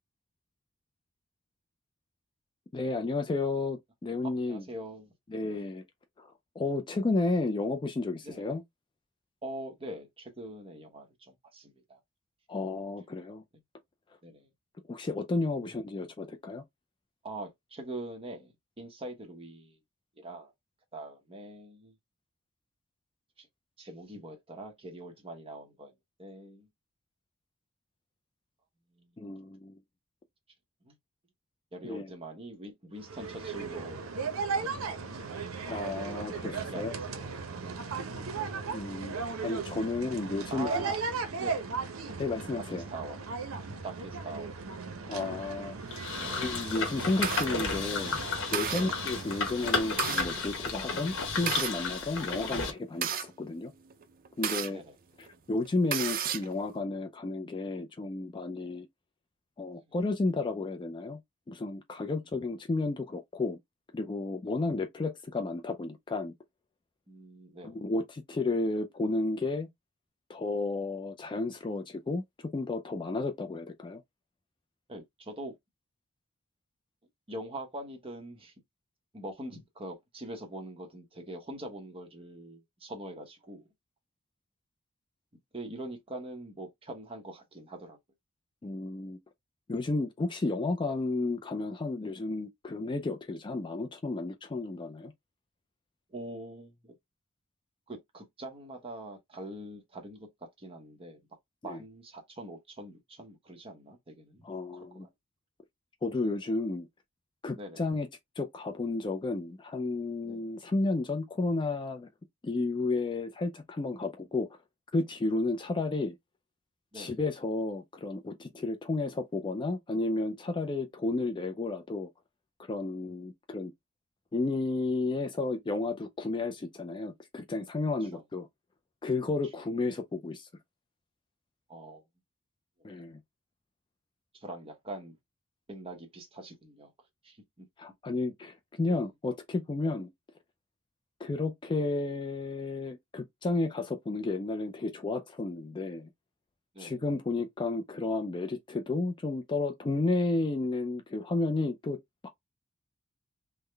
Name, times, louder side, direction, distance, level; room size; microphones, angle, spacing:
voice 1, 2.7-4.6 5.3-5.8 6.2-8.6 12.5-13.4 14.9-16.6 29.2-29.8 31.8-32.1 35.6-36.9 38.7-40.9 42.2-42.8 45.1-45.7 46.4-48.1 48.5-53.7 54.4-54.8 55.2-58.9 59.6-61.2 61.5-63.6 63.9-66.3 67.6-69.7 70.3-74.0 88.6-89.2 89.7-95.1 101.6-101.8 104.4-105.1 106.0-106.9 107.4-108.1 108.4-112.1 112.4-114.5 114.9-116.2 116.9-122.1 122.7-123.7 124.3-128.5 129.0-130.5 132.8-133.2 137.8-140.1 141.2-146.1 146.8-152.0 152.2-152.3, left 3 dB, 25° left, 0.3 m, -32 dB
voice 2, 4.2-5.1 5.4-5.6 8.2-8.5 9.4-12.0 14.2-14.5 15.6-15.7 17.2-19.8 20.2-20.5 20.9-21.9 23.4-23.5 23.8-25.9 26.2-26.7 29.0-29.1 30.8-30.9 31.7-34.1 34.5-34.9 35.2-35.4 36.5-37.3 37.6-37.9 40.5-41.0 41.4-41.7 42.7-43.2 43.8-44.6 46.2-46.5 48.7-49.0 54.7-54.9 59.7-59.8 64.4-64.5 67.1-67.8 74.9-75.5 77.3-78.5 79.1-83.6 85.5-88.0 92.0-92.2 96.1-96.9 97.9-100.3 100.6-101.2 101.6-105.1 107.6-107.8 110.2-110.4 116.9-117.2 128.0-128.2 131.7-132.0 134.3-135.2 135.7-136.9 137.2-137.7 138.9-139.0 146.7-147.0, right 1 dB, 25° right, 1.0 m, -43 dB
sound 1, 33.0-51.5, right 4 dB, 75° right, 0.7 m, -37 dB
sound 2, 45.9-52.7, left 4 dB, 65° left, 1.1 m, -33 dB
Soda Stream, 46.5-47.5 48.1-48.2 48.5-48.9 49.6-50.3 51.2-51.7 52.5-54.7 55.3-55.4 55.7-56.5, right 8 dB, 45° right, 0.5 m, -32 dB
3.6 x 2.1 x 3.3 m
head